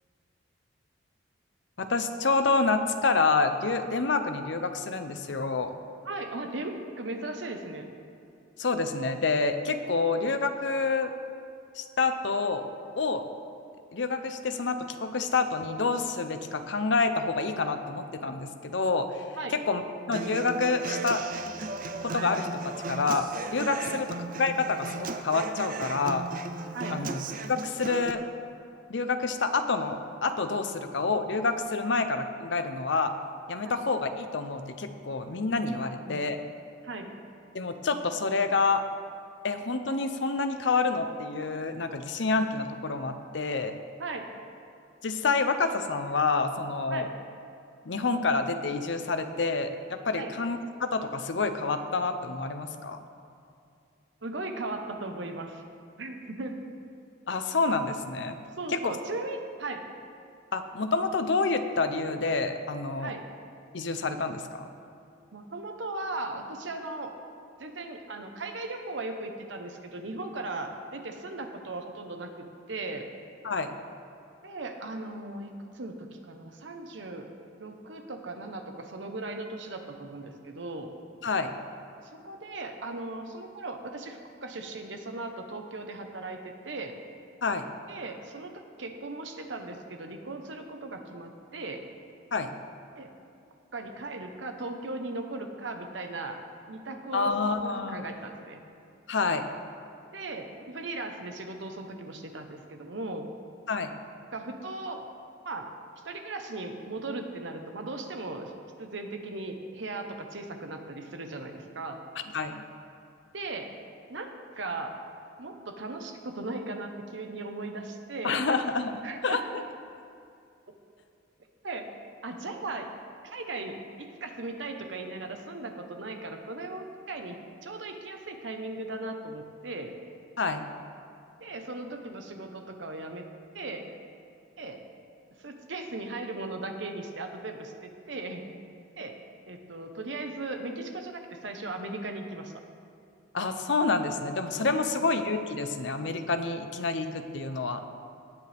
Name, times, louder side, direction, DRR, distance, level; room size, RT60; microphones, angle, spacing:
voice 1, 1.8-5.8 8.6-11.2 11.7-12.6 13.0-13.2 13.9-19.2 19.7-19.8 20.1-21.2 22.0-23.3 23.5-24.1 24.4-26.2 26.9-27.2 27.5-28.2 28.9-33.1 33.5-36.4 37.5-38.8 39.4-43.7 45.0-47.1 47.8-53.0 57.3-58.4 58.7-59.0 60.5-63.1 63.7-64.7 73.4-73.7 81.2-81.5 87.4-87.6 92.3-92.5 97.1-98.0 99.1-99.4 103.7-104.0 112.3-112.6 118.2-119.6 130.4-130.6 143.3-147.8, left 4 dB, 70° left, 8 dB, 0.7 m, -28 dB
voice 2, 6.0-7.9 19.4-19.6 23.7-23.9 26.7-27.0 33.6-33.7 36.0-36.2 36.8-37.1 44.0-44.3 46.9-47.1 50.1-50.3 54.2-55.6 56.0-56.7 58.6-59.9 63.0-63.3 65.3-67.1 67.6-73.1 74.4-77.3 77.6-80.9 82.0-87.0 87.9-91.9 93.0-93.1 93.7-96.4 96.7-98.6 100.1-103.3 104.3-105.1 105.4-105.7 106.0-108.5 108.8-112.0 113.3-113.8 114.1-115.0 115.4-118.4 119.0-119.4 121.6-121.9 122.2-122.9 123.2-129.9 131.4-133.3 133.5-134.0 134.6-134.8 135.4-138.4 139.0-139.2 139.5-142.5 145.0-145.1, right 2 dB, 75° right, 5 dB, 1.1 m, -37 dB
Human voice / Acoustic guitar, 20.1-28.1, right 3 dB, 45° right, 0.6 m, -36 dB
18.0 x 9.3 x 3.5 m, 2.5 s
head